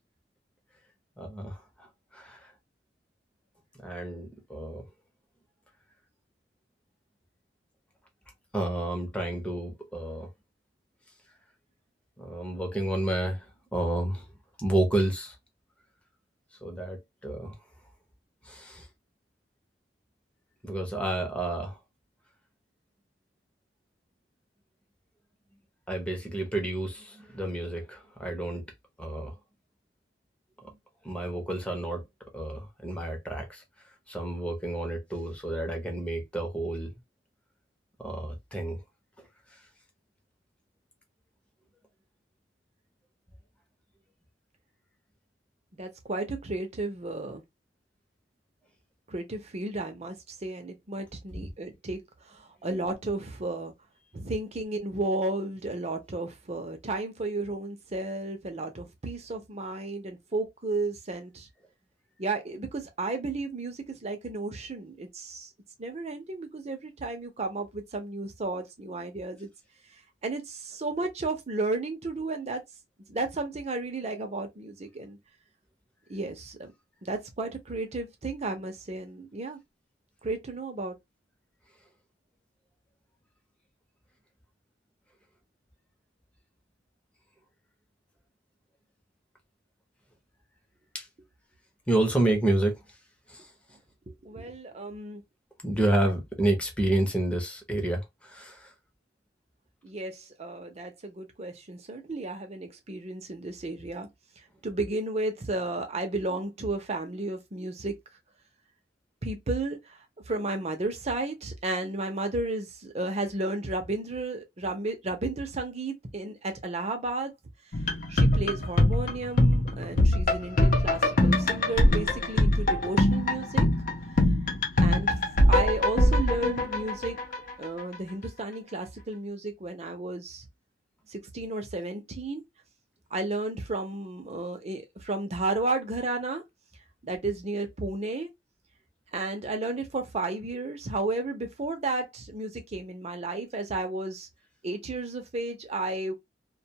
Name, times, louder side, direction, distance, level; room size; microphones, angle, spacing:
voice 1, 1.2-2.5 3.8-4.8 8.5-10.3 12.2-14.3 14.6-15.3 16.6-17.6 18.4-18.9 20.6-21.8 25.9-28.7 29.0-29.3 30.6-30.7 31.0-32.0 32.3-33.6 34.1-36.9 38.0-38.8 51.3-51.5 90.9-91.1 91.9-92.7 93.3-93.5 95.6-98.7, right 1 dB, 5° left, 0.8 m, -30 dB
voice 2, 45.8-47.4 49.1-52.0 52.3-53.7 54.1-61.5 62.2-65.5 65.8-69.5 70.2-72.6 73.1-75.2 76.1-76.7 77.0-79.6 80.2-81.0 94.1-95.2 99.8-104.1 104.6-108.0 109.2-110.0 110.3-117.3 118.1-123.7 124.8-125.2 125.4-127.2 127.6-130.4 131.1-132.4 133.1-136.4 137.0-138.3 139.1-144.3 144.6-146.1, right 2 dB, 40° right, 0.7 m, -33 dB
sound 1, 117.7-127.7 127.9-128.0, left 1 dB, 50° left, 0.6 m, -23 dB
2.3 x 2.2 x 2.8 m
head